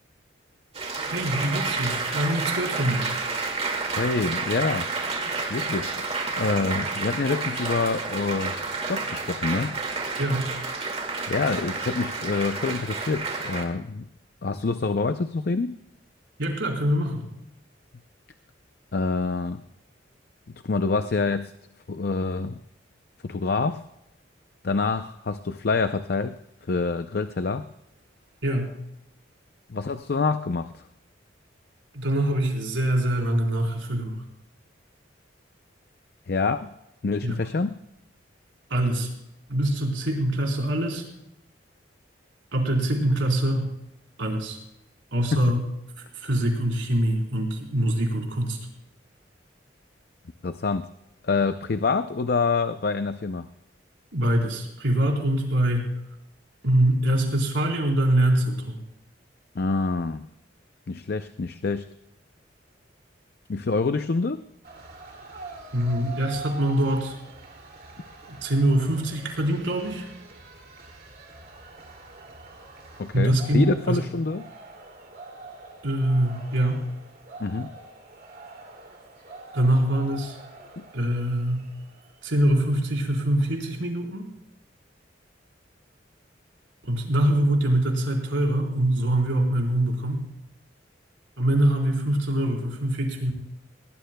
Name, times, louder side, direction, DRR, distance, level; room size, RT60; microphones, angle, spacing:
Applause, 0.8-13.6, right 4 dB, 30° right, 2.1 m, -30 dB
voice 1, 1.1-3.1 10.2-10.5 16.4-17.3 28.4-28.8 31.9-34.2 37.2-37.4 38.7-39.1 39.5-41.0 42.5-43.8 44.2-44.6 45.1-45.7 46.1-48.6 54.1-55.9 56.6-58.8 65.7-67.2 68.3-70.1 73.1-74.0 75.8-76.8 79.5-80.4 80.9-81.7 82.2-84.3 86.8-90.3 91.4-93.3, right 1 dB, 90° right, 0 dB, 4.0 m, -24 dB
voice 2, 4.0-4.9 5.5-6.1 6.3-8.5 8.9-9.8 11.3-14.1 14.4-15.8 18.9-19.6 20.6-21.5 21.9-22.6 23.2-23.8 24.6-26.4 26.7-27.6 29.7-30.8 36.3-36.7 37.0-37.8 45.3-45.4 50.4-50.9 51.2-53.5 59.5-60.2 60.9-61.8 63.5-64.4 73.0-74.5 77.4-77.7 80.8-80.9, left 4 dB, 55° left, 9 dB, 0.5 m, -26 dB
sound 1, 64.6-82.4, right 3 dB, 50° right, 2.6 m, -44 dB
20.5 x 18.5 x 2.3 m, 0.86 s
head